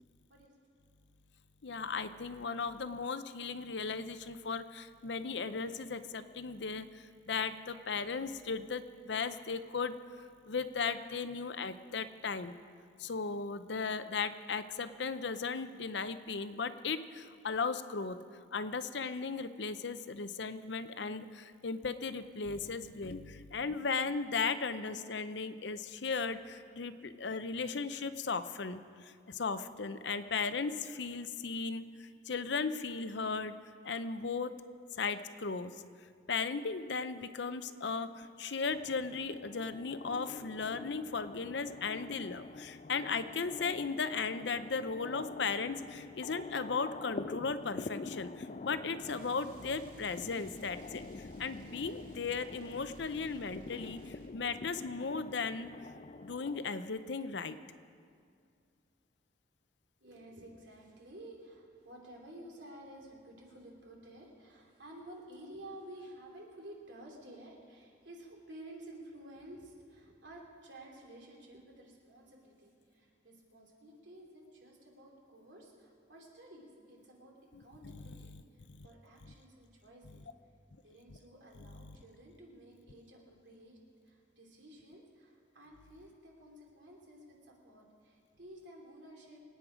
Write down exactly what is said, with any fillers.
Yeah, I think one of the most healing realization for many adults is accepting their, that the parents did the best they could with that they knew at that time. So the that acceptance doesn't deny pain, but it allows growth. Understanding replaces resentment, and empathy replaces blame. And when that understanding is shared, re- uh, relationships soften soften and parents feel seen, children feel heard, and both sides grows. Parenting then becomes a shared journey, a journey of learning, forgiveness, and the love. And I can say in the end that the role of parents isn't about control or perfection, but it's about their presence. That's it. And being there emotionally and mentally matters more than doing everything right. Yes, exactly. Whatever you said is beautifully put it. And one area we haven't fully touched yet is how parents influenced our child's relationship with responsibility. Responsibility isn't just about course or studies, it's about accountability for actions and choices. Parents who allow children to make age appropriate decisions and face the consequences with support teach them ownership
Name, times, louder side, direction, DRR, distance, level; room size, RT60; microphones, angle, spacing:
voice 1, 1.6-10.0 10.5-12.5 13.0-18.2 18.5-33.5 33.8-34.5 35.0-35.7 36.3-55.7 56.2-57.6 77.8-78.4 78.7-78.9 81.9-82.0, left 4 dB, 70° left, 11 dB, 0.7 m, -36 dB
sound 1, 38.7-56.7, left 3 dB, 40° left, 0.4 m, -46 dB
sound 2, 49.0-54.3, equal, 45° right, 2.6 m, -57 dB
voice 2, 60.0-77.3 77.6-80.2 80.8-83.8 84.0-89.4, right 1 dB, 75° right, -1 dB, 3.0 m, -53 dB
25.0 x 9.3 x 5.0 m, 2.2 s
head